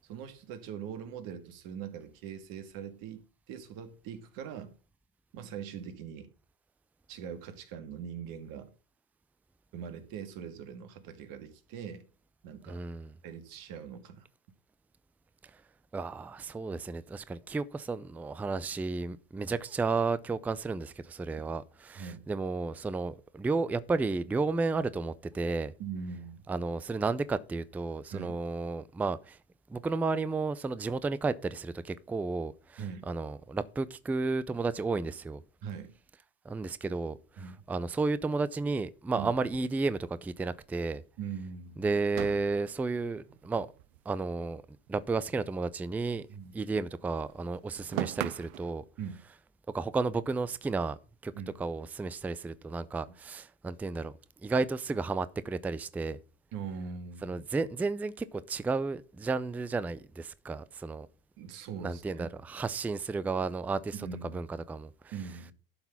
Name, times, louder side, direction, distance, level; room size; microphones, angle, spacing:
voice 1, 0.0-4.7 5.3-6.3 7.1-8.7 9.7-12.0 12.4-12.8 13.2-14.3 16.7-16.8 19.4-19.5 21.9-22.2 25.8-26.4 28.1-28.4 32.8-33.1 35.6-35.9 37.4-37.6 39.2-39.3 41.2-41.9 46.3-46.6 49.0-49.2 51.3-51.6 56.5-57.4 61.4-62.3 63.9-64.4 65.1-65.5, right 7 dB, 55° right, 1.8 m, -41 dB
voice 2, 12.7-13.1 15.9-25.7 26.5-29.4 29.7-35.4 36.5-41.0 41.8-43.7 44.1-44.6 44.9-46.3 46.5-48.8 49.7-51.3 51.6-54.1 54.4-56.2 57.2-61.1 61.8-64.0 64.3-64.9, right 3 dB, 5° right, 0.3 m, -32 dB
sound 1, 39.2-40.6 40.9-41.0 41.3-41.4 42.1-44.6 44.9-46.7 47.0-48.7, right 18 dB, 75° right, 0.6 m, -41 dB
12.0 x 4.0 x 5.6 m
hypercardioid pair, 90°, 41 cm